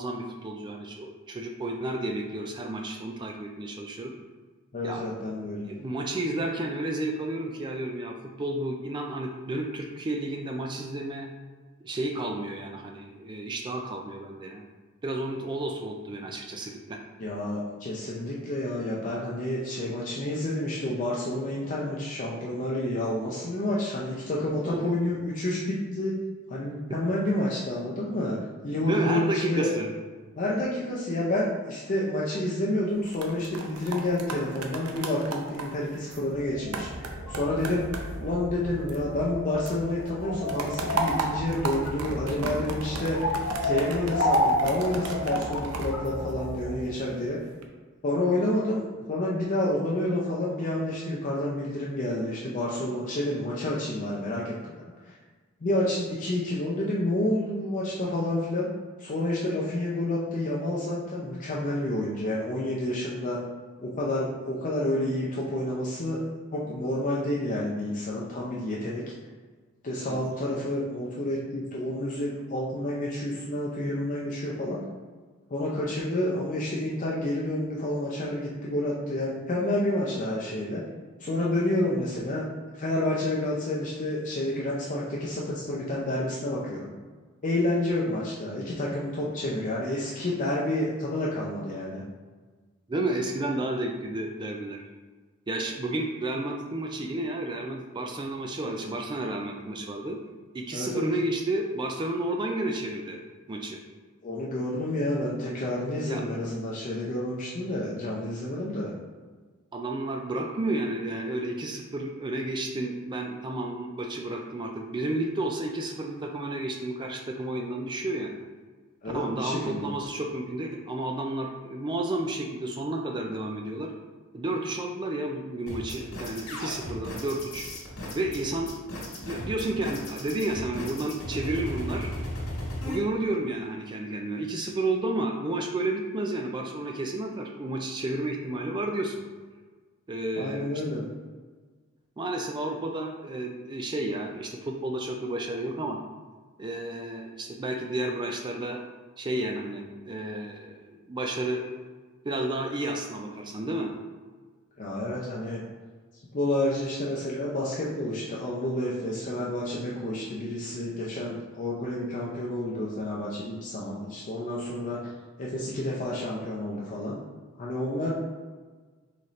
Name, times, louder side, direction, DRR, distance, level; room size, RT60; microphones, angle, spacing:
voice 1, 0.0-4.1 4.8-5.1 5.6-11.3 11.8-14.6 15.0-17.0 24.6-24.8 28.8-29.9 70.0-70.2 92.9-94.8 95.5-100.2 100.5-103.2 103.5-103.8 106.1-106.2 109.7-118.4 119.1-123.9 124.3-127.7 128.1-128.7 129.1-132.1 132.6-139.2 140.1-140.8 142.2-146.0 146.6-148.8 149.2-151.6 152.2-153.9, right 1 dB, 20° right, 2 dB, 0.3 m, -31 dB
voice 2, 4.7-5.7 17.2-26.1 26.5-28.4 28.6-29.7 30.4-47.4 48.0-55.2 55.6-58.7 59.0-63.4 63.8-66.2 66.5-69.0 69.8-74.8 75.5-80.8 81.2-82.4 82.7-86.9 87.4-92.0 100.7-101.0 104.2-108.9 119.0-119.9 140.4-141.1 154.8-155.6 156.3-165.0 165.4-167.2 167.6-168.1, left 1 dB, 35° left, -5 dB, 0.6 m, -29 dB
sound 1, 32.9-39.4 39.7-46.8 47.3-47.7, right 3 dB, 85° right, 0.6 m, -36 dB
sound 2, 36.4-46.8, left 1 dB, 65° left, 0.8 m, -31 dB
sound 3, 125.7-133.0, left 1 dB, 90° left, 1.3 m, -36 dB
4.1 x 4.0 x 3.1 m, 1.4 s
head